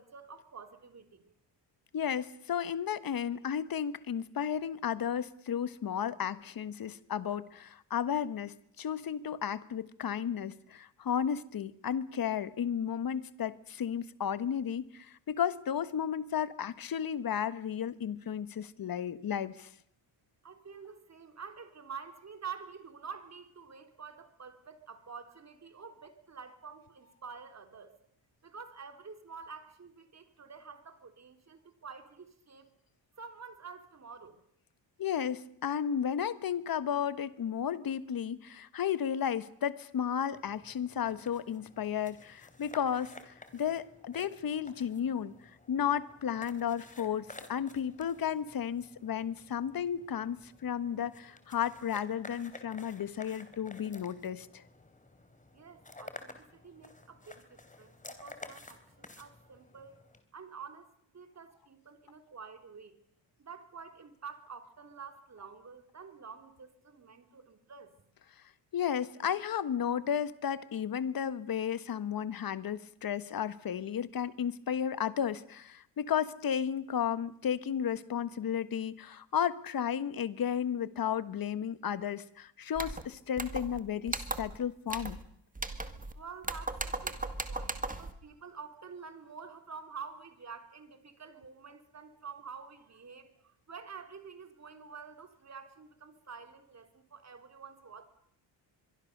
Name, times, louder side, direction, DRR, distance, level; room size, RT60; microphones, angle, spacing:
voice 1, 0.0-1.3 20.4-27.9 28.4-32.7 33.2-34.4 55.5-60.0 60.3-63.0 63.4-67.9 86.1-98.1, right 6 dB, 35° right, 8 dB, 3.3 m, -48 dB
voice 2, 1.9-19.7 35.0-45.3 45.7-54.6 68.7-85.2, left 8 dB, 45° left, 14 dB, 1.4 m, -33 dB
sound 1, 40.3-60.2, left 2 dB, 15° left, 3.3 m, -53 dB
sound 2, 82.7-83.0 83.4-83.8 84.1-84.6 84.9-85.2 85.5-86.1 86.4-88.1, right 2 dB, 15° right, 1.9 m, -37 dB
24.5 x 23.5 x 6.7 m, 0.70 s
cardioid pair, 120°, 47 cm